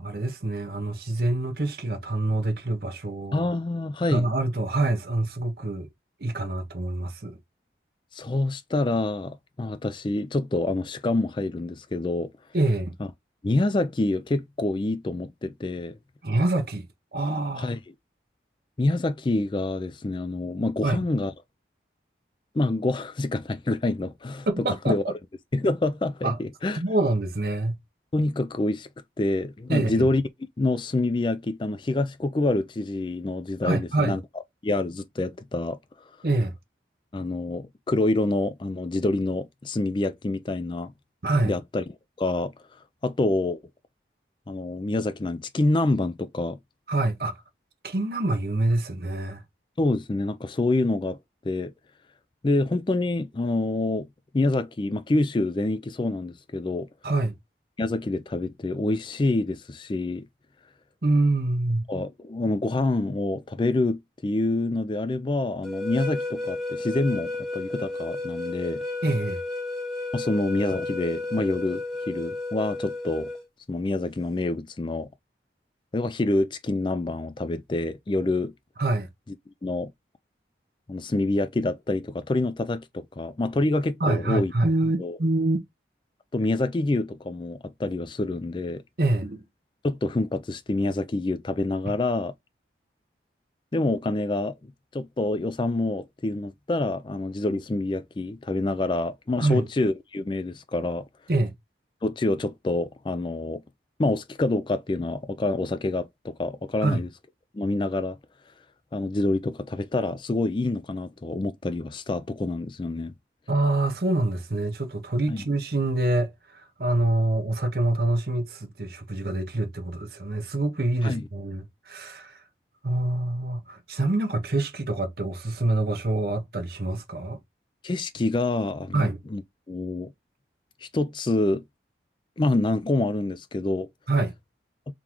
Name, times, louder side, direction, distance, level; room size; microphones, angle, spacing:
voice 1, 0.0-3.5 4.1-5.9 6.2-7.4 12.5-12.9 16.2-16.9 17.1-17.7 20.8-21.0 24.5-25.0 26.2-26.4 26.7-27.8 29.7-30.1 33.6-34.2 36.2-36.6 41.2-41.5 46.9-47.4 47.8-49.4 57.0-57.4 61.0-61.9 69.0-69.4 78.8-79.1 84.0-85.6 89.0-89.4 91.8-91.9 99.4-99.7 101.3-101.5 106.8-107.0 113.5-122.4 122.8-127.4 128.9-129.2 134.1-134.3, right 2 dB, 55° right, 0.9 m, -26 dB
voice 2, 3.3-4.3 8.1-12.3 13.0-13.1 13.4-15.9 17.6-17.8 18.8-21.3 22.5-25.0 25.5-26.8 28.1-28.9 29.2-30.2 30.6-34.2 34.6-35.8 37.1-40.9 41.4-41.8 42.2-42.5 43.0-43.6 44.5-46.6 49.8-51.2 51.4-51.7 52.4-54.1 54.3-56.9 57.8-60.2 61.9-68.8 70.1-73.3 73.7-75.1 75.9-78.5 79.6-79.9 80.9-84.5 85.0-85.2 86.3-88.8 89.8-92.3 93.7-94.5 94.9-101.0 102.0-103.6 104.0-107.1 107.5-108.2 108.9-113.1 115.3-115.4 121.0-121.2 127.8-129.4 129.7-130.1 130.8-131.6 132.4-133.9, left 2 dB, 25° left, 0.3 m, -27 dB
sound 1, 65.6-73.4, left 2 dB, ahead, 1.7 m, -32 dB
3.7 x 3.7 x 2.9 m
head